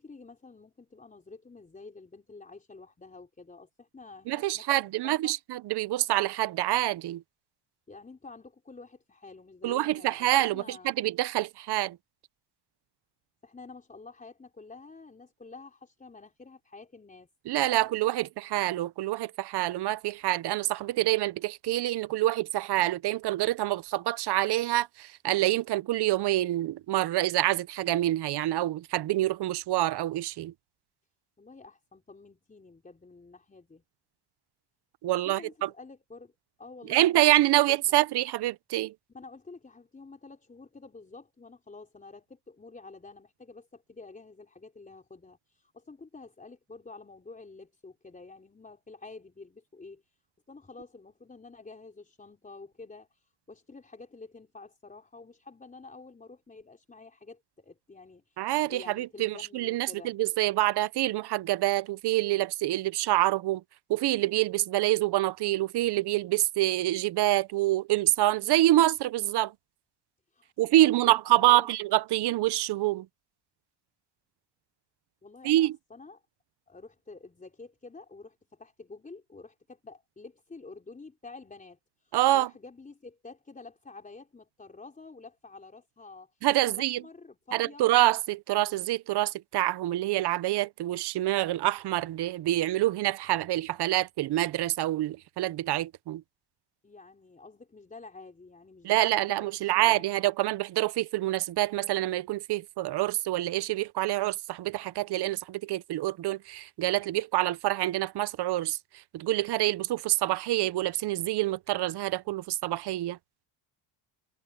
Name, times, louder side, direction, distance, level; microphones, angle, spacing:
voice 1, 0.0-5.3 7.9-11.0 13.4-18.3 31.4-33.8 35.2-36.3 36.6-38.1 39.1-50.0 50.5-60.1 70.3-71.7 75.2-76.2 76.7-87.9 90.5-90.6 96.8-100.1, left 3 dB, 15° left, 4.3 m, -49 dB
voice 2, 4.3-7.2 9.6-12.0 17.5-30.5 35.0-35.7 36.9-38.9 58.4-63.6 63.9-69.5 70.6-73.1 75.4-75.8 82.1-82.5 86.4-87.0 87.5-96.2 98.8-108.8 109.1-113.2, right 15 dB, 55° right, 0.9 m, -26 dB
cardioid pair, 125°, 48 cm